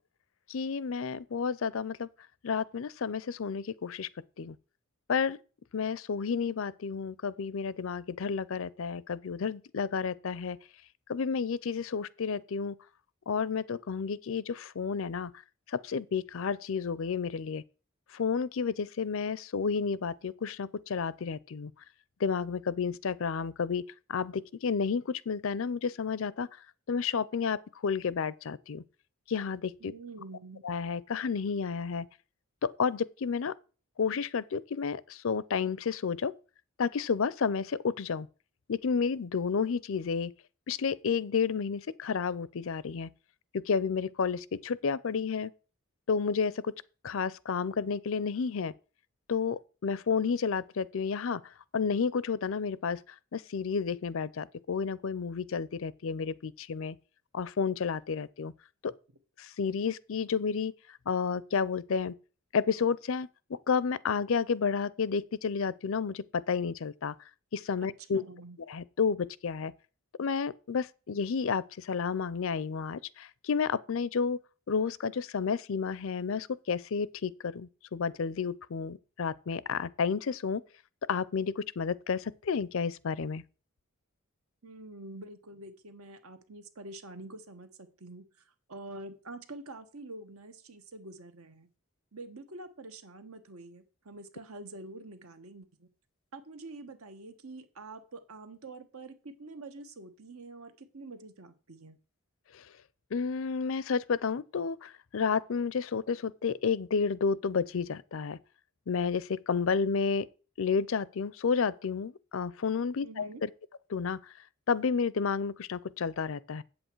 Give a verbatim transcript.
कि मैं बहुत ज़्यादा मतलब रात में ना समय से सोने की कोशिश करती हूँ, पर मैं सो ही नहीं पाती हूँ। कभी मेरा दिमाग इधर लगा रहता है, कभी उधर लगा रहता है, कभी मैं ये चीज़ें सोचती रहती हूँ। और मैं तो कहूँगी कि ये जो फ़ोन है ना, सबसे बेकार चीज़ हो गई है मेरे लिए। फ़ोन की वज़ह से मैं सो ही नहीं पाती हूँ, कुछ ना कुछ चलाती रहती हूँ। दिमाग में कभी इंस्टाग्राम, कभी आप देखिए कि नहीं कुछ मिलता है ना मुझे समझ आता, तो मैं शॉपिंग ऐप ही खोल के बैठ जाती हूँ। कि हाँ, देखती हूँ हुँ। कहाँ आया है, कहाँ नहीं आया है। तो और जबकि मैं ना कोशिश करती हूँ कि मैं सो टाइम से सो जाऊँ, ताकि सुबह समय से उठ जाऊँ। लेकिन मेरी दोनों ही चीज़ें पिछले एक डेढ़ महीने से खराब होती जा रही हैं, क्योंकि अभी मेरे कॉलेज की छुट्टियाँ पड़ी हैं, तो मुझे ऐसा कुछ ख़ास काम करने के लिए नहीं है। तो मैं फ़ोन ही चलाती रहती हूँ यहाँ, और नहीं कुछ होता ना मेरे पास, मैं सीरीज़ देखने बैठ जाती हूँ। कोई ना कोई मूवी चलती रहती है मेरे पीछे में, और फ़ोन चलाती रहती हूँ। तो सीरीज़ की जो मेरी अ, क्या बोलते हैं एपिसोड्स हैं, वो कब मैं आगे-आगे बढ़ा के देखती चली जाती हूँ ना, मुझे पता ही नहीं चलता कि समय अच्छा। एक बज गया है, दो बज गया है। तो मैं बस यही आपसे सलाह माँगने आई हूँ आज, कि मैं अपने जो रोज़ का जो समय सीमा है, मैं उसको कैसे ठीक करूँ? सुबह जल्दी उठूँ, रात में अ, टाइम से सोऊँ, तो आप मेरी कुछ मदद कर सकते हैं क्या इस बारे में? हुँ, बिल्कुल देखिए मैं आपकी इस परेशानी को समझ सकती हूँ और आजकल काफ़ी लोग ना इस चीज़ से गुज़र रहे हैं। बि बिल्कुल आप परेशान मत होइए, हम इसका हल ज़रूर निकालेंगे। आप मुझे ये बताइए कि आप आम तौर पर कितने बजे सोती हैं और कितने बजे जागती हैं? उम, मैं सच बताऊँ तो रात में मुझे सोते-सोते एक डेढ़ दो तो बज ही जाता है। मैं जैसे कंबल में लेट जाती हूँ, सो जाती हूँ, अ, फ़ोन-वोन भी हुँ, साइड हुँ। करके रख दूँ ना, तब भी मेरे दिमाग में कुछ ना कुछ चलता रहता है।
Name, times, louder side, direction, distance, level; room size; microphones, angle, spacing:
voice 1, 0.5-2.1 2.4-4.1 4.4-4.6 5.1-5.4 5.7-10.6 11.1-12.8 13.3-15.3 15.7-17.6 18.1-21.7 22.2-26.5 26.9-28.8 29.3-29.9 30.6-32.1 32.6-33.5 34.0-36.3 36.8-38.3 38.7-40.3 40.7-43.1 43.5-45.5 46.1-46.7 47.0-48.7 49.3-51.4 51.7-53.0 53.3-57.0 57.3-58.5 58.8-58.9 59.4-60.7 61.1-62.1 62.5-67.1 67.5-68.2 68.7-69.7 70.2-74.4 74.7-80.6 81.1-83.4 102.5-102.6 103.1-108.4 108.9-110.3 110.6-113.5 113.9-114.2 114.7-116.6, left 5 dB, 65° left, 0.5 m, -31 dB
voice 2, 29.8-30.6 67.8-68.6 84.6-91.7 92.1-95.9 96.3-102.0 113.0-113.4, right 2 dB, 75° right, 1.2 m, -46 dB
8.2 x 7.9 x 4.5 m
head